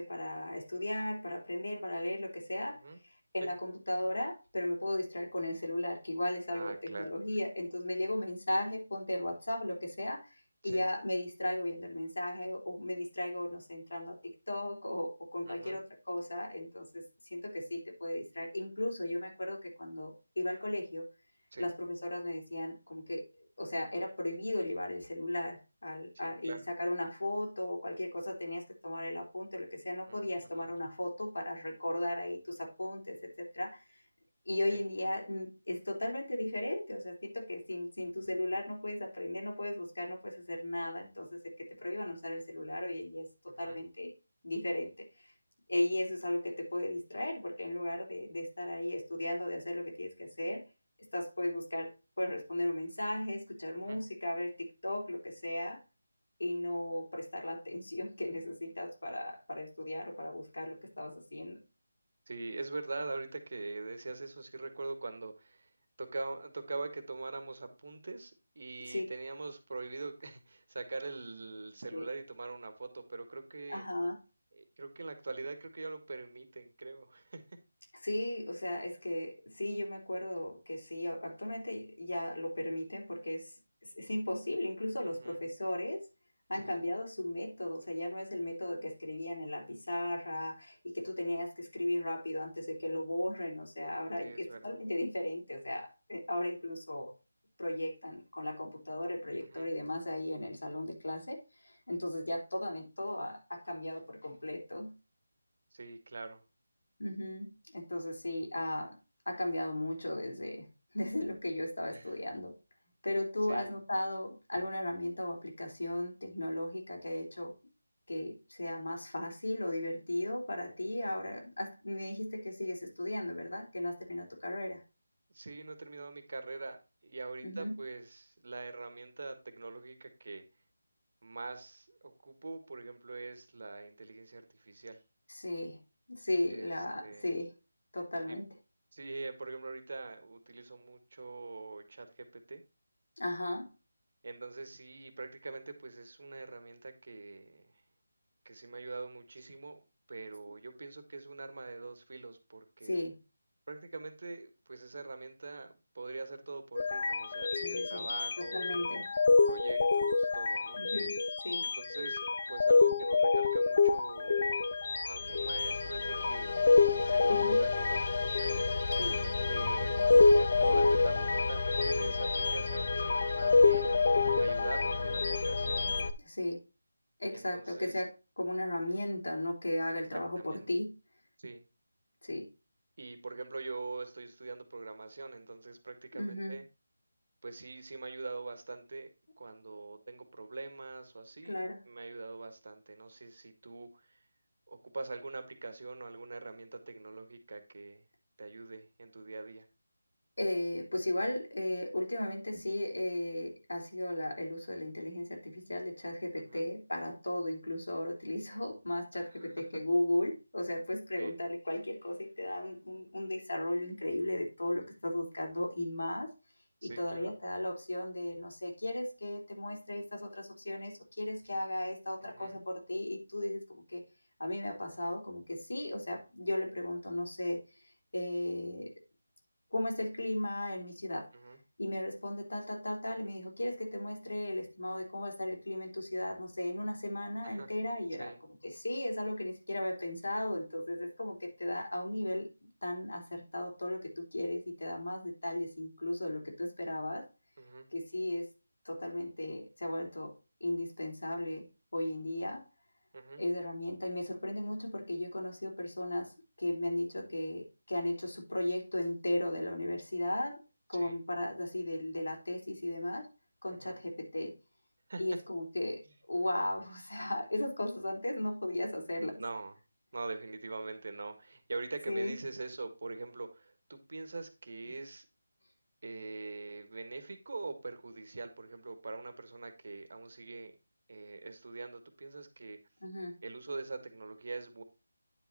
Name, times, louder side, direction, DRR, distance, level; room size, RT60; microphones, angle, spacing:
voice 1, 0.0-2.8 3.3-10.4 10.6-14.2 14.5-17.1 17.3-21.1 21.6-33.8 34.5-44.1 44.4-45.1 45.7-50.6 51.1-51.9 52.2-55.8 56.4-61.6 68.9-69.0 71.9-72.1 73.7-74.2 78.0-83.5 84.0-86.0 86.5-97.1 97.6-104.9 107.0-109.0 109.3-110.7 110.9-112.5 113.0-117.5 118.1-124.8 127.4-127.8 135.3-135.8 136.1-137.5 137.9-138.5 143.2-143.7 152.8-153.2 157.5-158.1 158.4-159.1 160.8-161.7 167.3-167.6 168.9-169.2 176.0-176.6 177.2-181.0 182.2-182.5 186.1-186.5 191.4-191.8 200.4-216.3 216.8-224.0 224.4-227.8 228.1-228.9 229.7-231.3 231.8-242.5 242.8-247.3 247.9-248.5 248.9-250.3 250.6-251.7 251.9-252.6 253.4-256.3 256.6-260.6 260.9-263.3 263.6-264.5 265.2-269.4 272.1-272.3 283.0-283.4, left 1 dB, 85° left, 1 dB, 3.7 m, -36 dB
voice 2, 6.5-7.1 10.6-10.9 15.4-15.8 21.5-21.7 26.1-26.6 30.1-30.3 34.7-34.8 43.5-43.8 53.8-54.0 62.3-65.7 66.0-73.8 74.5-77.4 85.0-85.4 86.5-86.8 94.2-94.8 99.5-99.7 105.7-106.4 111.9-112.0 113.5-113.7 125.3-130.4 131.2-135.0 136.5-136.7 137.0-137.3 138.3-138.4 138.9-142.6 144.2-147.7 148.4-149.8 150.1-153.1 153.7-158.7 159.4-160.8 161.6-164.7 165.0-168.2 169.1-170.0 170.4-173.9 174.4-175.8 177.3-177.9 180.1-180.7 181.4-181.6 183.0-186.6 187.4-189.1 189.4-191.6 191.9-194.2 194.7-198.0 198.4-199.6 206.4-206.7 209.1-209.3 211.2-211.3 216.8-217.3 222.3-222.6 231.3-231.6 237.4-237.7 238.2-238.4 247.6-247.9 253.1-253.4 260.9-261.2 263.7-264.0 265.1-265.2 269.4-269.7 270.1-275.2 276.0-280.7 281.1-282.8 283.4-284.8, right 3 dB, 55° right, 8 dB, 1.6 m, -43 dB
sound 1, 156.8-176.1, left 4 dB, 50° left, 0.7 m, -27 dB
9.7 x 5.4 x 4.1 m, 0.29 s
figure-of-eight pair, 170°, 0 cm